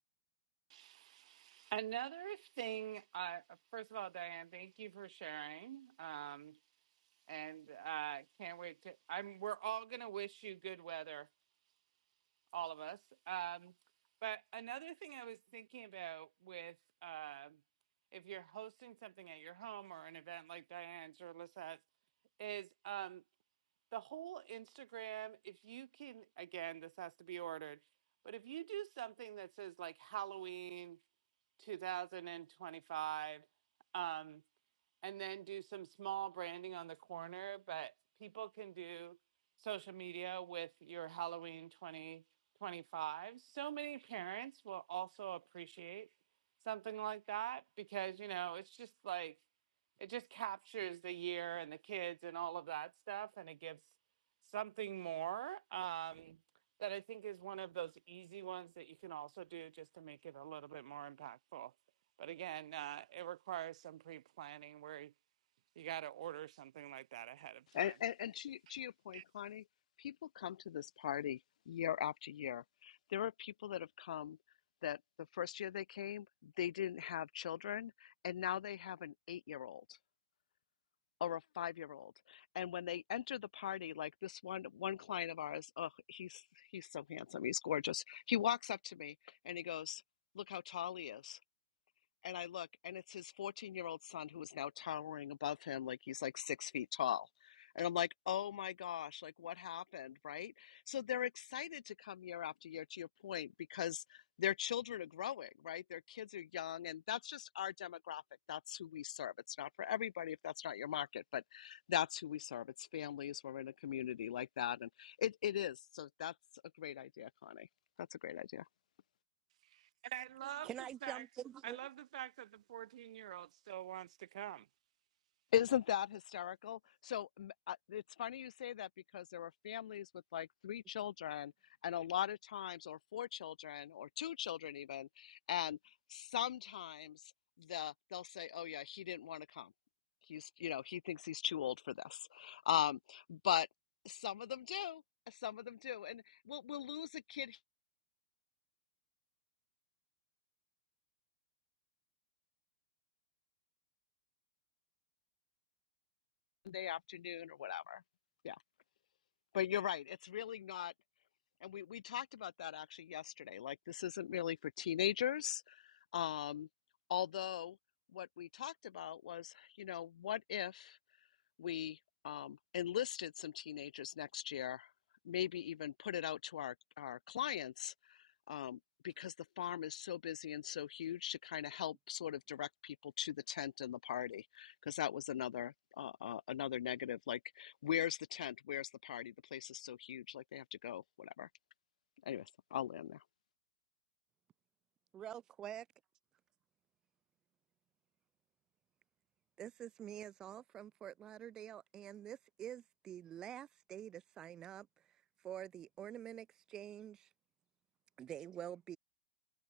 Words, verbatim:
Another thing, uh, first of all, Diane, thank you for sharing. Um, and uh, can't wait to, I'm, we're all going to wish you good weather, all of us. Um, but another thing I was thinking about with, um if you're hosting something at your home or an event like Diane's or Lisette's, is um, the whole Instagram, if you can, again, this has to be ordered, but if you do something that says like Halloween two thousand twenty-five, um, and then do some small branding on the corner, but people can do social media with your Halloween twenty twenty-five. So many parents will also appreciate something like that because, you know, it's just like, it just captures the year and the kids and all of that stuff, and it gives something more um, that I think is one of those easy ones that you can also do just to make it a little bit more impactful. But again, uh, it requires some pre-planning where you got to order something like that ahead of And, time. and, and to, to your point, Connie, people come to this party year after year. There are people that have come that the first year they came, they didn't have children, and now they have an eight-year-old or a five-year-old. And when they enter the party, like this one one client of ours, oh, he's he's so handsome, he's gorgeous. He walks up to me and he goes, "Look how tall he is." And I look, and it's his fourteen-year-old son who is now towering above him, like he's like six feet tall. And I'm like, oh my gosh, like what happened, right? So they're excited to come year after year, to your point, because their children are growing, right? Their kids are young, and that's just our demographic. That's who we serve. It's not for everybody if that's not your market, but that's who we serve. It's families. We're in a community like that, and it, it is. So that's a great idea, Connie. That's a great idea. And I love Can the I jump fact, in I here? love the fact that the fourteen year old still wants to come. Isn't that hysterical? So m- uh, it's funny you say that because there are families with like three children, and a lot of times, or four children, or two children even, and sometimes the they'll say, "Oh yeah, he didn't want to come. He's, you know, he thinks he's too old for this." Um, but some of them do. Some of them do, and we'll we'll lose a kid. Day afternoon or whatever. Yeah, but you're right. It's really not. And we, we talked about that actually yesterday. Like, this isn't really for teenagers. Um, although what we talked about was, you know, what if we um, enlisted some teenagers next year, maybe even put it out to our, our clients, um, because the farm is so busy and so huge, to kind of help sort of direct people to the tent and the party, because that was another uh, uh, another negative. Like, where's the tent? Where's the party? The place is so huge, like they have to go, whatever. Anyways, I'll land there. Real quick, this is Mia Zoll from Fort Lauderdale, and this is the last day to sign up for the Ornament Exchange. They will be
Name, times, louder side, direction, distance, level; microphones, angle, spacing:
voice 1, 0.7-6.6 7.3-11.3 12.5-13.7 14.2-16.8 17.0-17.6 18.1-21.8 22.4-23.2 23.9-27.8 28.2-31.0 31.6-33.5 33.9-34.4 35.0-37.9 38.2-39.2 39.6-42.2 42.6-46.1 46.6-49.4 50.0-53.8 54.5-56.4 56.8-61.7 62.2-65.1 65.7-67.9 69.1-69.2 119.7-121.2 121.6-124.7, right 12 dB, 60° right, 1.4 m, -45 dB
voice 2, 67.7-69.6 70.0-71.4 71.7-74.4 74.8-79.8 81.2-90.0 90.3-91.4 92.2-108.2 108.5-116.3 116.8-117.7 118.0-118.7 125.5-131.5 131.8-137.2 137.6-139.7 140.3-143.7 144.0-147.6 156.6-158.0 158.4-158.6 159.5-160.9 161.6-166.7 167.1-167.8 168.1-171.0 171.6-172.0 172.2-174.9 175.2-191.5 192.3-193.2, left 11 dB, 75° left, 0.4 m, -40 dB
voice 3, 120.6-121.8 195.1-195.9 199.6-204.9 205.4-207.3 208.2-209.0, right 10 dB, 15° right, 0.3 m, -47 dB
hypercardioid pair, 160°, 4 cm